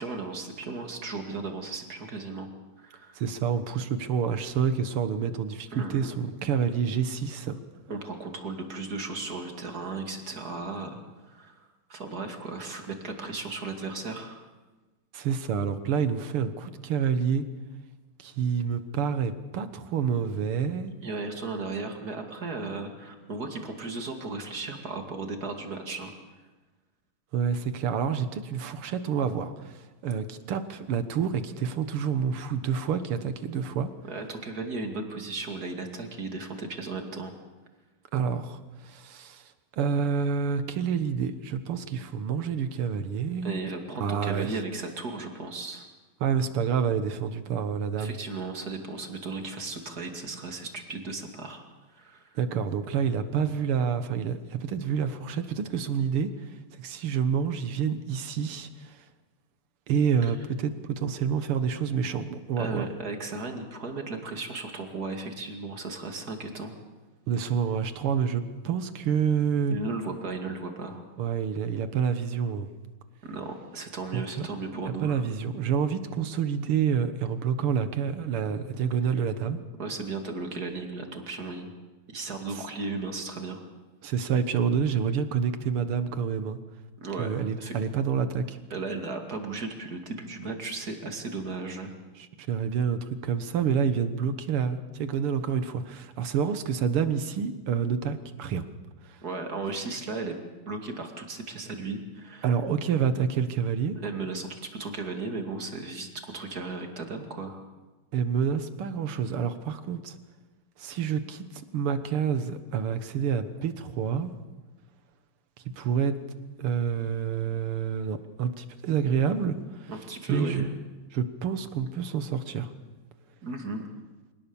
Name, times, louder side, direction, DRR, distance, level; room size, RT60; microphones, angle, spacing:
voice 1, 0.0-2.5 2.8-3.2 5.7-6.1 7.9-11.6 11.9-14.4 21.0-26.1 34.1-37.3 43.4-45.9 48.0-51.6 51.9-52.3 60.2-60.3 62.6-66.7 69.7-71.1 73.2-75.2 79.8-81.7 82.1-83.6 87.0-87.3 87.6-87.7 88.7-91.9 99.2-100.4 100.6-102.5 104.0-107.6 119.9-120.7 123.4-123.9, right 3 dB, 45° right, 4 dB, 2.9 m, -35 dB
voice 2, 3.2-7.6 15.1-17.5 18.2-20.9 27.3-33.9 38.1-39.5 39.8-43.6 44.0-44.6 46.2-48.2 52.4-56.5 56.8-59.0 59.9-62.9 67.3-69.8 71.2-72.7 74.1-74.5 74.7-79.6 82.6-82.7 84.0-86.6 87.2-88.6 92.2-98.7 99.1-99.2 102.4-104.0 108.1-110.2 110.8-114.3 115.7-116.2 116.6-119.9 120.3-120.7 121.1-122.7, right 7 dB, 80° right, 10 dB, 2.2 m, -28 dB
25.0 x 18.0 x 7.1 m, 1.2 s
omnidirectional pair, 2.4 m